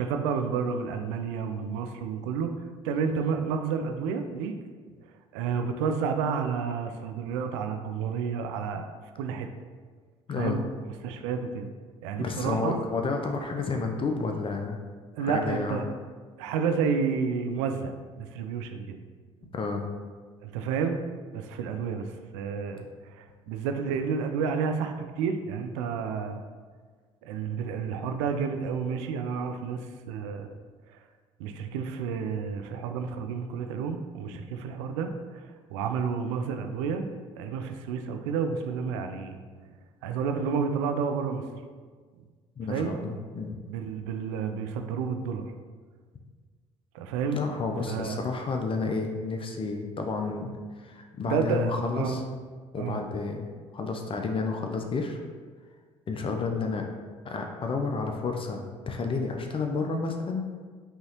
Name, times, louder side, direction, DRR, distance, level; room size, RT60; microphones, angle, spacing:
voice 1, 0.0-2.5 2.8-4.6 5.3-8.9 9.2-9.5 10.4-10.6 11.0-11.7 12.0-12.8 15.1-15.9 16.4-19.0 20.4-21.0 21.3-26.4 27.2-30.5 30.9-31.0 31.4-37.1 37.4-39.7 40.0-41.4 42.7-43.0 43.7-45.5 46.9-47.4 47.9-48.2 51.2-52.2 52.8-53.0, right 6 dB, 80° right, 6 dB, 0.4 m, -30 dB
voice 2, 12.2-14.8 15.3-15.8 19.5-19.8 42.6-43.6 47.3-52.2 52.7-53.5 53.7-55.2 56.1-56.9 57.2-60.4, left 4 dB, 35° left, 3 dB, 0.5 m, -31 dB
5.5 x 2.9 x 2.9 m, 1.5 s
hypercardioid pair, 60°, 15 cm